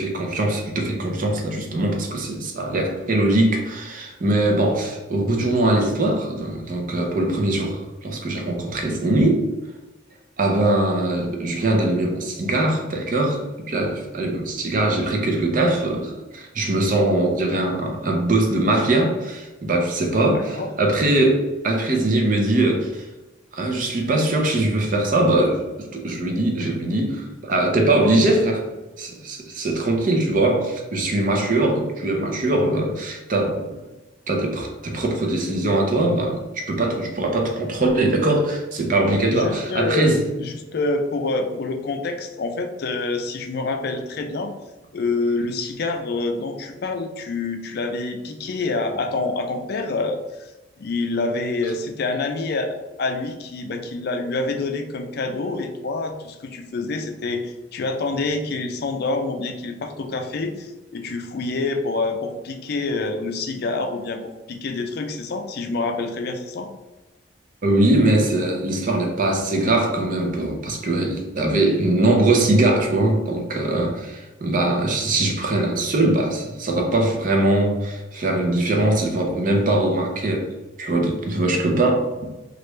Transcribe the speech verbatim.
fais confiance, il te fait confiance là justement parce que c'est- ça a l'air très logique. Mais bon, retournons à l'histoire. Donc euh, pour le premier jour, lorsque j'ai rencontré Simi, ah ben, je viens d'allumer mon cigare, d'accord? Et puis, à allumer mon cigare, j'ai pris quelques taffes. euh, Je me sens, on dirait, un, un boss de mafia. Bah, je sais pas. D'accord. Après, après Zili me dit, euh, ah, je suis pas sûr que je veux faire ça. Bah, je, je lui dis, je lui dis, ah, t'es pas obligé, frère. C'est c'est- c'est tranquille, tu vois. Je suis mature, tu es mature. euh, t'as, t'as tes, pr- tes propres décisions à toi. Bah, je peux pas, te- je pourrais pas te contrôler, d'accord? C'est pas obligatoire. Juste, Après, euh, juste euh, pour, euh, pour le contexte, en fait, euh, si je me rappelle très bien, euh, le cigare euh, dont tu parles, tu, tu l'avais piqué à, à ton, à ton père. euh, il avait, c'était un ami à, à lui qui, bah, qui la- lui avait donné comme cadeau. Et toi, tout ce que tu faisais, c'était tu attendais qu'il s'endorme ou bien qu'il parte au café et tu fouillais pour, euh, pour piquer euh, le cigare ou bien pour piquer des trucs, c'est ça? Si je me rappelle très bien, c'est ça? oui, mais c'est- l'histoire n'est pas assez grave quand même, euh, parce qu'il avait de nombreux cigares, tu vois. Donc, euh, bah, si je prends un seul, bah, ça, ça va pas vraiment faire une différence, il va même pas remarquer, tu vois, tu vois, je peux pas.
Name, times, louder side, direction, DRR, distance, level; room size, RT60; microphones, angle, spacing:
voice 1, 0.0-9.5 10.4-23.1 23.5-28.6 29.0-33.8 34.3-40.2 48.9-49.0 67.6-80.5 80.8-82.3, right 2 dB, 45° right, 2 dB, 0.6 m, -21 dB
voice 2, 20.3-20.7 26.6-26.7 39.3-44.5 44.9-50.5 50.8-66.7, left 3 dB, 55° left, 5 dB, 0.4 m, -27 dB
3.1 x 2.4 x 3.1 m, 1.1 s
head